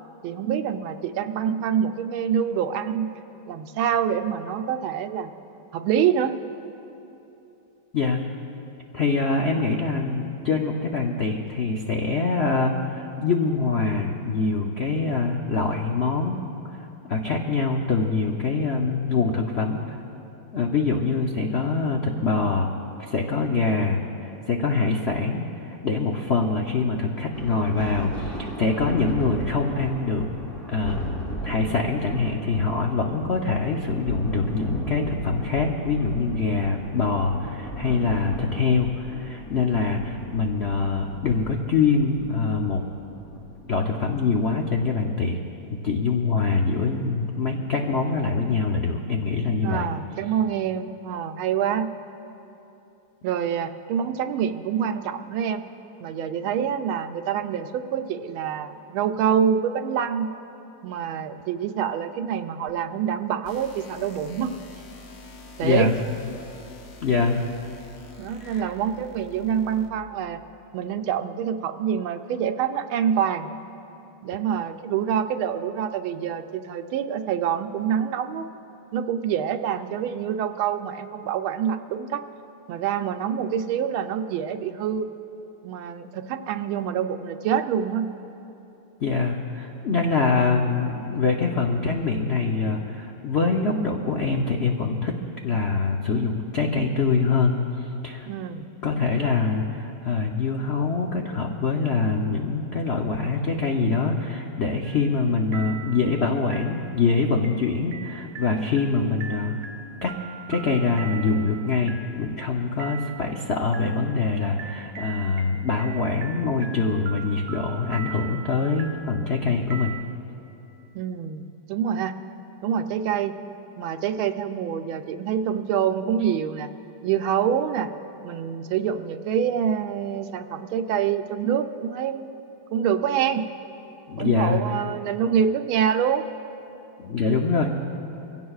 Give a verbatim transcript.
Chị không biết rằng là chị đang băn khoăn một cái menu đồ ăn làm sao để mà nó có thể là hợp lý nữa. Dạ, thì uh, em nghĩ là trên một cái bàn tiệc thì sẽ uh, dung hòa nhiều cái uh, loại món uh, khác nhau từ nhiều cái uh, nguồn thực phẩm. Uh, ví dụ như sẽ có thịt bò, sẽ có gà, sẽ có hải sản, để một phần là khi mà thực khách ngồi vào sẽ có những người không ăn được uh, hải sản chẳng hạn, thì họ vẫn có thể sử dụng được những cái thực phẩm khác, ví dụ như gà, bò hay là thịt heo. Nên là mình uh, đừng có chuyên uh, một loại thực phẩm nhiều quá trên cái bàn tiệc, chỉ dung hòa giữa mấy các món đó lại với nhau là được, em nghĩ là như vậy. À, cảm ơn em, à, hay quá. Rồi cái món tráng miệng cũng quan trọng đó em. Mà giờ chị thấy á, là người ta đang đề xuất với chị là rau câu với bánh lăng, mà chị chỉ sợ là cái này mà họ làm không đảm bảo á, chị sợ đau bụng á. Thiệt. Dạ. Dạ. Đó, nên là món tráng miệng chị cũng đang băn khoăn là mình nên chọn một cái thực phẩm gì mà cái giải pháp nó an toàn, để mà cái rủi ro, cái độ rủi ro, tại vì giờ thì thời tiết ở Sài Gòn nó cũng nắng nóng á, nó cũng dễ làm cho ví dụ như rau câu mà em không bảo quản lạnh đúng cách mà ra mà nóng một cái xíu là nó dễ bị hư, mà thực khách ăn vô mà đau bụng là chết luôn á. Dạ, nên là về cái phần tráng miệng này, với góc độ của em thì em vẫn thích là sử dụng trái cây tươi hơn. Ừ. Có thể là uh, dưa hấu kết hợp với là những cái loại quả trái cây gì đó, để khi mà mình uh, dễ bảo quản, dễ vận chuyển, và khi mà mình uh, cắt trái cây ra mình dùng được ngay, mình không có phải sợ về vấn đề là uh, bảo quản môi trường và nhiệt độ ảnh hưởng tới phần trái cây của mình. Ừ, đúng rồi ha, đúng rồi, trái cây mà trái cây theo mùa giờ chị cũng thấy trôm trôm cũng nhiều nè, dưa hấu nè, mình sử dụng những cái uh, sản phẩm trái cây trong nước cũng thấy cũng được quá hen, ủng hộ uh, nền nông nghiệp nước nhà luôn. Dạ đúng rồi.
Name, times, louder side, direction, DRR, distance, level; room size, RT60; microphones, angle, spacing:
voice 1, 0.2-3.1 3.5-5.3 5.7-6.4 49.6-51.9 53.2-55.7 56.0-60.3 60.8-64.6 65.6-65.9 68.2-70.4 70.7-73.5 74.2-78.5 78.9-82.2 82.7-85.1 85.6-88.1 98.3-98.7 120.9-122.2 122.6-123.4 123.8-126.7 127.0-127.9 128.2-132.3 132.7-133.5 134.2-136.2, right 8 dB, 85° right, 8 dB, 1.5 m, -26 dB
voice 2, 8.9-16.4 16.7-20.0 20.5-22.7 23.0-30.3 30.7-31.0 31.4-42.8 43.6-45.4 45.8-49.9 65.6-66.0 67.0-67.4 68.4-68.7 89.0-95.2 95.4-98.3 98.8-109.6 110.0-110.1 110.5-120.0 134.1-134.6 137.0-137.8, left 4 dB, 75° left, 1 dB, 0.5 m, -24 dB
Thunder, 27.3-45.0, right 1 dB, 25° left, 2.5 m, -36 dB
sound 1, 63.4-69.9, left 2 dB, 55° left, 1.1 m, -46 dB
sound 2, 104.8-105.3 105.5-120.0, right 6 dB, 60° right, 1.1 m, -41 dB
23.5 x 16.5 x 2.4 m, 2.9 s
omnidirectional pair, 2.2 m